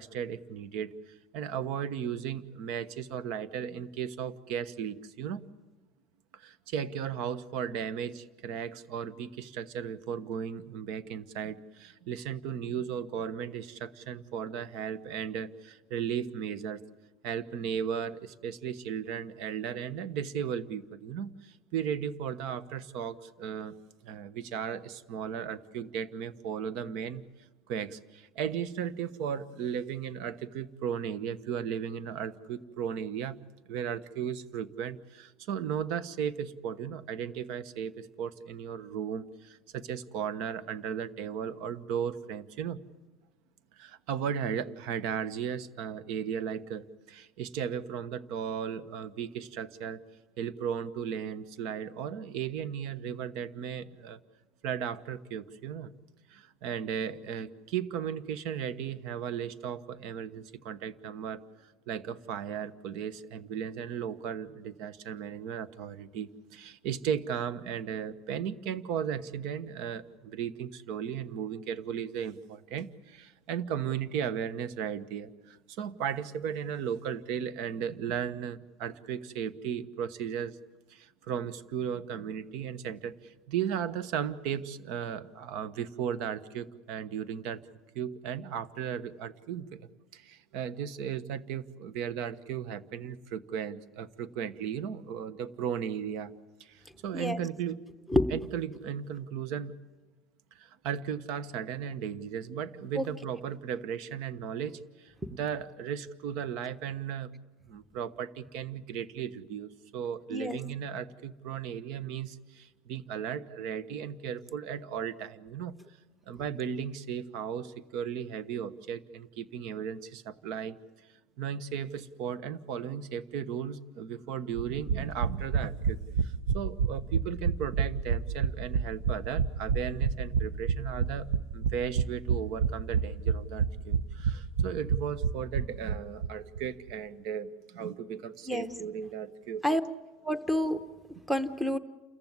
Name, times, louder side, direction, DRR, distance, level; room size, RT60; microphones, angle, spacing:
voice 1, 0.0-5.4 6.3-16.8 17.2-23.7 24.0-27.2 27.7-33.4 33.7-42.8 43.8-50.0 50.4-54.2 54.6-55.9 56.3-80.6 80.9-87.6 87.9-96.3 96.6-97.8 98.3-99.7 100.5-107.3 107.7-115.7 116.3-120.8 121.4-139.7, right 8 dB, 60° right, 15 dB, 1.1 m, -36 dB
sound 1, 124.6-136.3 136.6-136.7 136.9-137.0, right 6 dB, 85° right, 0.8 m, -29 dB
voice 2, 140.2-140.8 141.3-141.8, left 1 dB, 5° right, 12 dB, 1.0 m, -28 dB
29.5 x 14.5 x 9.6 m, 1.2 s
cardioid pair, 155°, 0 cm